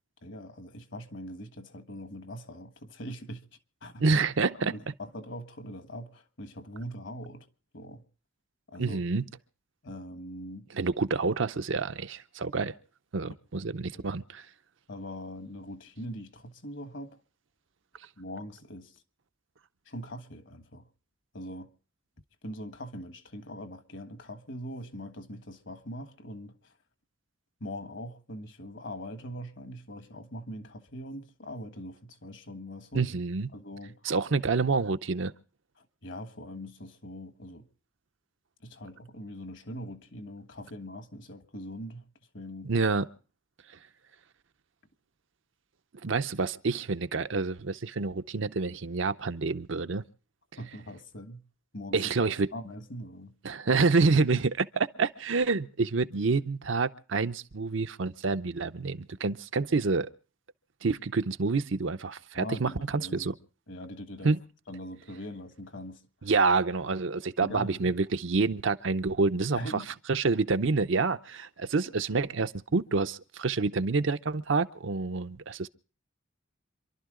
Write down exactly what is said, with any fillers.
Digga, also ich wasche mein Gesicht jetzt halt nur noch mit Wasser, tatsächlich. Ich mache einfach Wasser drauf, trockne das ab und ich habe gute Haut. So. Also, Mhm. ähm, Wenn du gute Haut hast, ist ja eigentlich saugeil. Also muss ja nichts machen. aber eine Routine, die ich trotzdem so habe, morgens ist schon Kaffee einfach. Also, ich bin so ein Kaffeemensch, ich trinke auch einfach gerne Kaffee so. Ich mag, dass mich das wach macht und morgen auch, wenn ich arbeite wahrscheinlich, weil ich aufmache mir einen Kaffee und arbeite so für zwei Stunden, weißt du? Mhm. Also, Ist auch eine geile Morgenroutine. ja, vor allem ist das so, also ist halt auch irgendwie so eine schöne Routine. Kaffee in Maßen ist ja auch gesund, deswegen, Ja. Weißt du, was ich für eine geil, also was ich für eine Routine hätte, wenn ich in Japan leben würde? was denn? Morgens Ich glaube, ich würde. warm essen, oder? Nee, nee, nee. Ich würde jeden Tag ein Smoothie von seven eleven nehmen. Du kennst, kennst du diese tiefgekühlten Smoothies, die du einfach Ah, fertig die machen kannst für so. Portions. Ja, die du dir dann, Hm? dann da so pürieren lassen kannst. Ja, genau. Also als ich da war, habe ich Digga, mir wirklich jeden Tag einen geholt. Und das sind auch einfach echt? frische Vitamine. Ja, es ist, es schmeckt erstens gut. Du hast frische Vitamine direkt am Tag und es ist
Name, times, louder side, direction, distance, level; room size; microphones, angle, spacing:
voice 1, 0.2-3.4 3.8-4.2 4.6-7.5 7.7-8.0 8.7-9.0 9.8-10.7 13.9-14.1 14.9-17.2 18.2-19.0 19.9-20.9 21.3-21.7 22.4-26.7 27.6-33.1 33.5-34.0 35.8-37.7 38.6-42.1 42.3-42.7 50.6-51.4 51.7-53.3 62.3-63.3 63.7-64.4 64.7-66.3 67.4-67.9 69.5-69.9 71.8-71.9, equal, 65° left, 1.5 m, -42 dB
voice 2, 4.0-4.7 8.8-9.2 10.7-12.7 13.1-14.4 32.9-33.5 34.0-35.3 42.6-43.1 46.0-50.0 51.9-52.5 53.4-60.1 60.8-63.3 64.2-64.4 66.2-69.6 70.1-75.7, right 4 dB, 70° right, 0.7 m, -28 dB
27.0 x 12.0 x 3.7 m
head